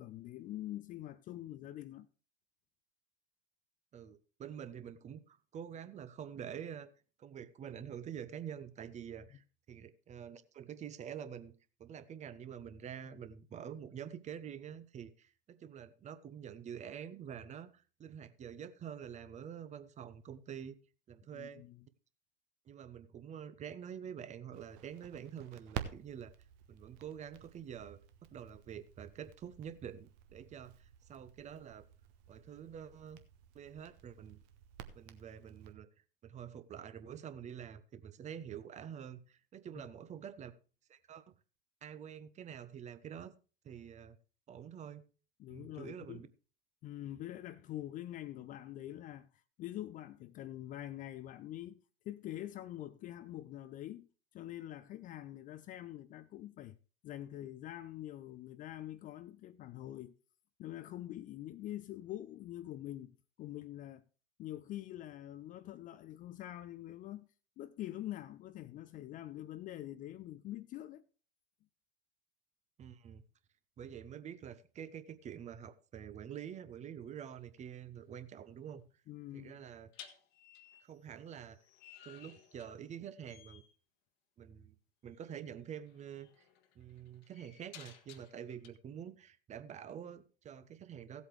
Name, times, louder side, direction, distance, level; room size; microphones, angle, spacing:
voice 1, 0.0-2.1 9.3-9.4 21.3-21.9 39.7-39.8 45.4-46.3 46.8-49.3 49.6-54.1 54.3-56.8 57.0-60.1 60.6-64.0 64.4-67.3 67.6-71.0 79.1-79.6, left 13 dB, 30° left, 0.5 m, -45 dB
voice 2, 3.9-6.9 7.2-11.5 11.8-17.7 18.0-20.8 21.1-21.6 22.7-26.3 26.7-28.0 28.3-31.8 32.3-33.2 33.5-34.4 34.9-35.9 36.2-40.5 40.9-41.2 41.8-43.4 43.6-44.2 44.5-45.0 45.5-46.3 72.8-73.2 73.8-78.8 79.3-79.9 80.8-81.6 82.0-83.6 84.4-84.7 85.0-86.3 86.8-91.3, right 8 dB, 25° right, 0.8 m, -47 dB
Crackle, 24.5-35.7, right 10 dB, 50° right, 1.1 m, -51 dB
sound 1, 77.6-77.7 79.9-83.0 83.3-83.7 85.2-85.4 85.9-88.7, left 10 dB, 50° left, 1.4 m, -57 dB
16.5 x 8.1 x 3.2 m
figure-of-eight pair, 80°, 30 cm